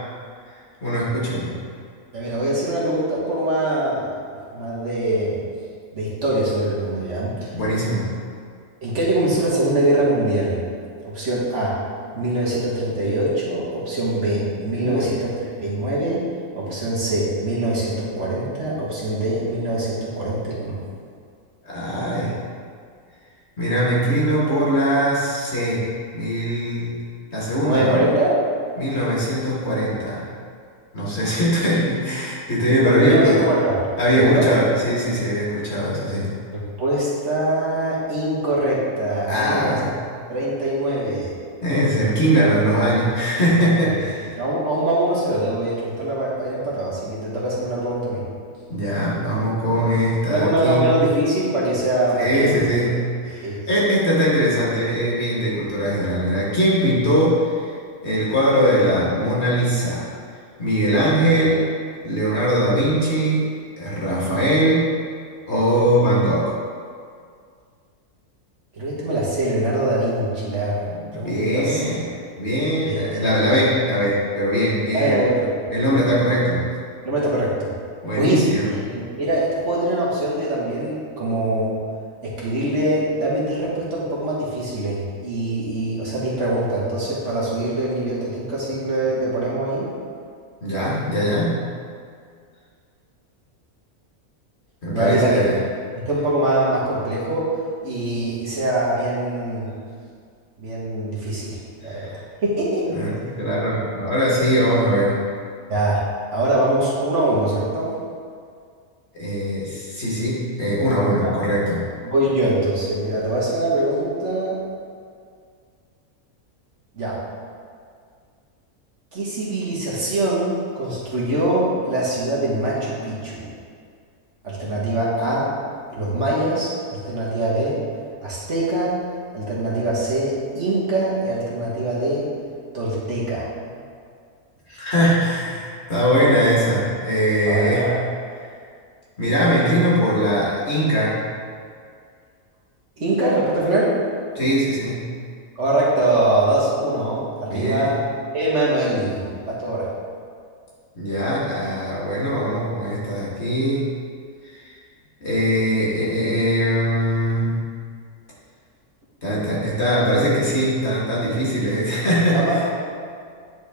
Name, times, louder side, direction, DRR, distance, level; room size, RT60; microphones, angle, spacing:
voice 1, 0.8-1.6 7.5-8.1 14.8-15.1 16.6-16.7 18.7-18.8 20.7-20.8 21.6-22.3 23.6-25.8 26.1-27.0 27.3-28.0 28.8-30.3 30.9-33.5 34.0-36.3 39.3-40.0 41.6-44.3 48.7-50.9 52.1-57.7 58.0-60.1 60.6-61.6 62.0-63.5 63.8-64.9 65.5-66.5 71.1-72.0 72.4-75.2 75.7-76.6 78.0-78.7 90.6-91.6 94.8-95.6 101.8-102.1 102.9-105.2 109.1-111.8 134.7-137.9 138.4-138.5 139.2-141.2 144.3-145.1 147.5-147.9 150.9-153.9 154.5-154.7 155.2-157.6 159.2-162.6, equal, 45° left, -7 dB, 1.7 m, -21 dB
voice 2, 2.1-4.1 4.5-5.4 5.9-7.5 8.8-10.6 11.0-11.7 12.1-15.3 15.6-16.2 16.5-20.8 27.6-28.3 32.8-33.6 34.2-34.5 36.8-39.8 40.3-41.3 43.9-44.0 44.4-48.2 50.3-52.9 53.4-53.6 61.4-61.5 68.8-71.8 72.9-73.6 74.9-75.5 77.0-77.7 78.2-78.4 78.9-81.8 82.2-89.9 94.9-95.4 95.9-97.5 97.8-99.7 100.6-102.8 105.7-106.0 106.3-107.9 111.2-111.3 112.0-114.6 116.9-117.2 119.1-123.5 124.4-125.5 125.9-127.8 128.2-129.0 129.3-132.2 132.7-133.5 137.5-138.0 143.0-143.9 145.5-149.9 162.3-162.7, right 1 dB, 55° right, -7 dB, 1.7 m, -23 dB
9.9 x 4.1 x 3.5 m, 2.1 s
omnidirectional pair, 1.6 m